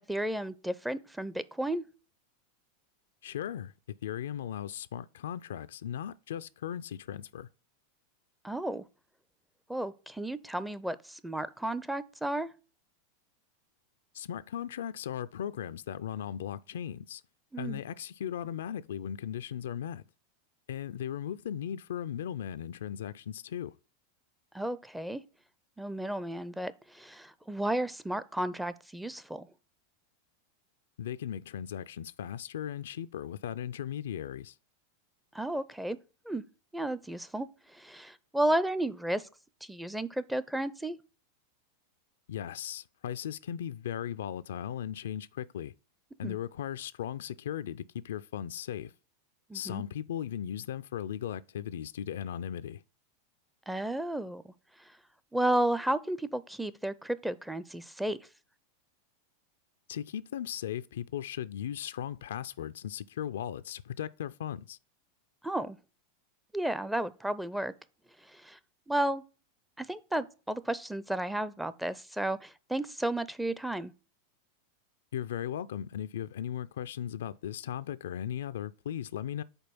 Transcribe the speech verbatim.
Ethereum different from Bitcoin? Sure, Ethereum allows smart contracts, not just currency transfer. Oh, whoa. Can you tell me what smart contracts are? Smart contracts are programs that run on blockchains, and they Mm. execute automatically when conditions are met. And they remove the need for a middleman in transactions too. Okay, no middleman, but why are smart contracts useful? They can make transactions faster and cheaper without intermediaries. Oh, okay. Hmm. Yeah, that's useful. Well, are there any risks to using cryptocurrency? Yes, prices can be very volatile and change quickly, and they Mm. require strong security to keep your funds safe. Hmm. Some people even use them for illegal activities due to anonymity. Oh, well, how can people keep their cryptocurrency safe? To keep them safe, people should use strong passwords and secure wallets to protect their funds. Oh, yeah, that would probably work. Well, I think that's all the questions that I have about this. So thanks so much for your time. You're very welcome, and if you have any more questions about this topic or any other, please let me know.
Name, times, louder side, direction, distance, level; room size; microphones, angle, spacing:
voice 1, 0.1-1.8 8.4-8.8 9.7-12.5 17.5-17.8 24.5-25.2 25.8-29.5 35.3-36.0 36.3-36.4 36.7-37.5 37.7-39.3 39.6-41.0 46.2-46.4 49.5-49.8 53.7-54.5 55.3-58.2 65.4-65.8 66.5-67.7 68.3-68.6 68.9-69.2 69.8-73.9, right 1 dB, 5° right, 0.5 m, -33 dB
voice 2, 3.2-3.7 4.0-7.5 14.1-17.2 17.6-20.0 20.7-23.7 31.0-34.6 42.3-45.7 46.2-48.9 49.5-52.8 59.9-64.8 75.1-79.4, left 10 dB, 75° left, 0.3 m, -37 dB
5.2 x 4.1 x 6.0 m
hypercardioid pair, 100°, 0 cm